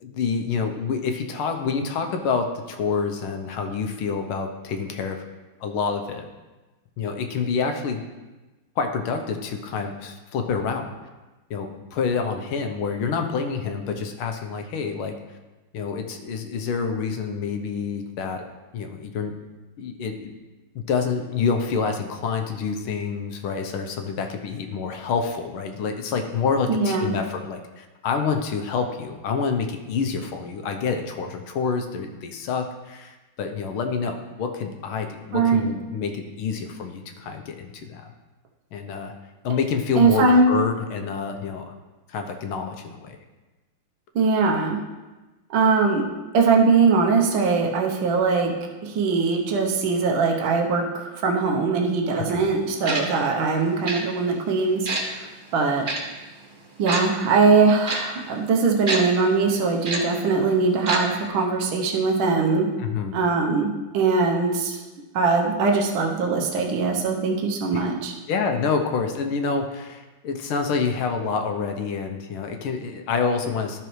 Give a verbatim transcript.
The you know, w if you talk when you talk about the chores and how you feel about taking care of a lot of it, you know, it can be actually quite productive to kind of flip it around, you know, put it on him where you're not blaming him, but just asking like, "Hey, like, you know, it's is is there a reason maybe that, you know, you're it doesn't you don't feel as inclined to do things, right? Is there something that could be more helpful, right? Like, it's like more like a team Yeah. effort, like, I want to help you. I wanna make it easier for you. I get it, chores are chores, they they suck, but, you know, let me know. What can I do? What Right. can make it easier for you to kinda get into that?" And, uh, it'll make him feel If more I'm heard and, uh, you know, kind of like acknowledged in a way. Yeah. Um, if I'm being honest, I I feel like he just sees it like I work from home and he Mhm. doesn't, so that I'm kind of the one that cleans. But, yeah, I this has been weighing on me, so I do definitely need to have a conversation with him. Mhm. Um, and, uh, I just love the list idea, so thank you so much. Yeah, no, of course, and, you know, it sounds like you have a lot already and, you know, it can I also wanna s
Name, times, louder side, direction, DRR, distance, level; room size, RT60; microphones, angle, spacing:
voice 1, 0.0-5.2 5.6-6.3 7.0-8.0 8.8-10.9 11.5-15.1 15.7-18.4 18.7-19.3 19.8-20.3 20.7-38.0 38.7-39.1 39.4-41.7 42.1-43.2 52.2-52.5 62.8-63.2 67.7-67.8 68.3-73.8, left 5 dB, 85° left, 5 dB, 1.7 m, -27 dB
voice 2, 26.7-27.1 35.3-35.7 40.0-40.5 44.1-44.8 45.5-46.0 46.3-48.5 48.8-55.3 55.5-55.8 56.8-62.7 63.1-64.8 65.1-68.1, right 4 dB, 75° right, 1 dB, 1.7 m, -21 dB
Tick-tock, 52.9-53.0 53.9-54.0 54.9-55.0 55.9-56.0 56.9-57.0 57.9-58.0 58.9-59.0 59.9-60.0 60.9-61.0 61.3-61.4, right 3 dB, 35° right, 0.8 m, -25 dB
12.5 x 6.0 x 3.2 m, 1.1 s
omnidirectional pair, 2.3 m